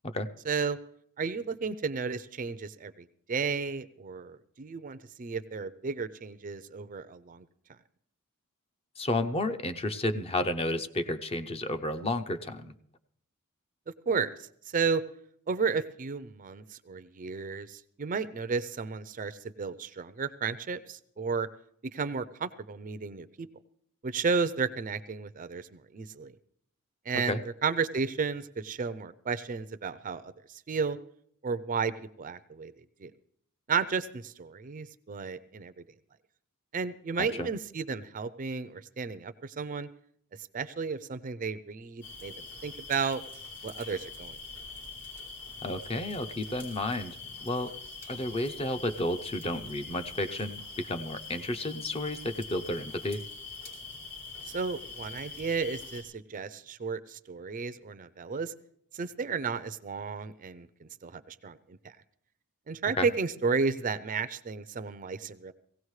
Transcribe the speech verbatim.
Okay. So, are you looking to notice changes every day, or do you want to see if there are bigger changes over a longer time? So I'm more interested in how to notice bigger changes over a longer time. Of course. So, over a few months or years, you might notice someone starts to build stronger friendships or become more comfortable meeting new people, which shows they're connecting with others more easily. And Okay. their conversations could show more questions about how others feel or why people act the way they do, not just in stories, but in everyday life. And you might Gotcha. even see them helping or standing up for someone, especially if something they read made them think about what others are going through. Okay, I'll keep that in mind. Well, are there ways to help adults who don't read much fiction become more interested in stories that could build their empathy? So, one idea is to suggest short stories or novellas since they are not as long and can still have a strong impact. And try Okay. picking stories that match things someone likes in real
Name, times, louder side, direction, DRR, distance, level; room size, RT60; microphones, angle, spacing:
voice 1, 0.5-0.8 1.2-7.4 14.1-14.4 14.7-15.1 15.5-21.5 21.8-23.5 24.0-26.3 27.1-30.3 30.7-31.0 31.4-32.7 33.0-33.1 33.7-35.8 36.7-39.9 40.5-43.2 43.6-44.4 54.5-58.5 58.9-62.0 62.7-65.5, right 5 dB, 35° right, 14 dB, 0.5 m, -33 dB
voice 2, 9.0-12.7 27.3-27.4 37.2-37.5 45.6-47.2 47.4-47.7 48.1-53.2 63.0-63.1, left 1 dB, 25° left, 8 dB, 0.6 m, -32 dB
sound 1, 42.0-56.0, left 4 dB, 70° left, 3.7 m, -44 dB
17.5 x 16.5 x 3.2 m, 0.66 s
head